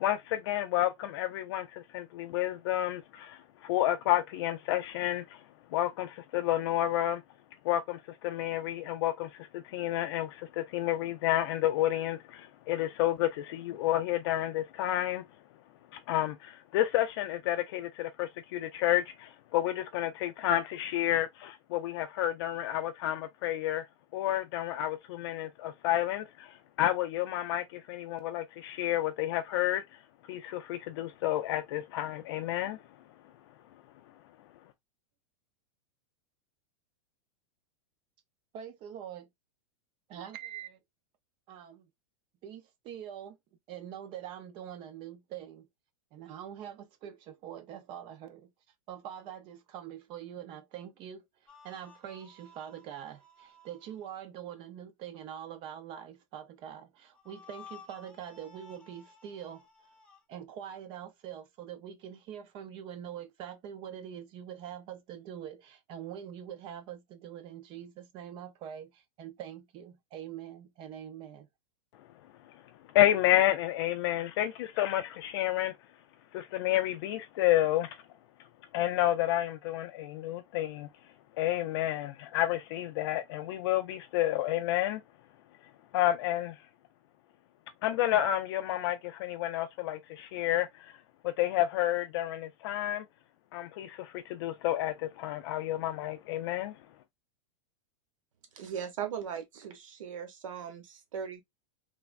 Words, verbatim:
Once again, welcome everyone to Simply Wisdom's four o'clock p.m. session. Welcome, Sister Lenora. Welcome, Sister Mary. And welcome, Sister Tina and Sister T. Marie down in the audience. It is so good to see you all here during this time. Um, this session is dedicated to the persecuted church, but we're just going to take time to share what we have heard during our time of prayer or during our two minutes of silence. I will yield my mic if anyone would like to share what they have heard. Please feel free to do so at this time. Amen. Praise the Lord. I heard, um, be still and know that I'm doing a new thing. And I don't have a scripture for it. That's all I heard. But Father, I just come before you and I thank you and I praise you, Father God, that you are doing a new thing in all of our lives, Father God. We thank you, Father God, that we will be still and quiet ourselves so that we can hear from you and know exactly what it is you would have us to do it and when you would have us to do it. In Jesus' name I pray and thank you. Amen and amen. Amen and amen. Thank you so much for sharing, Sister Mary. Be still and know that I am doing a new thing. Amen. I received that, and we will be still. Amen. Um, and I'm going to um, yield my mic if anyone else would like to share what they have heard during this time. Um, please feel free to do so at this time. I'll yield my mic. Amen. Yes, I would like to share Psalms thirty,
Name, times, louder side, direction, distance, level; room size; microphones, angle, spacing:
voice 1, 0.0-7.2 7.6-15.2 15.9-23.9 24.1-32.8 72.4-75.7 76.3-78.0 78.7-85.0 85.9-86.6 87.8-93.0 93.5-96.8, left 13 dB, 55° left, 0.4 m, -30 dB
voice 2, 38.5-39.3 40.1-40.8 41.5-41.9 42.4-43.4 43.7-45.7 46.1-48.5 48.9-51.2 51.6-59.7 60.3-71.5, right 9 dB, 30° right, 0.5 m, -44 dB
sound 1, 51.5-54.2 57.1-60.2, left 5 dB, 5° left, 0.8 m, -55 dB
voice 3, 98.5-101.4, right 8 dB, 85° right, 0.8 m, -38 dB
3.3 x 2.0 x 2.4 m
supercardioid pair, 150°, 16 cm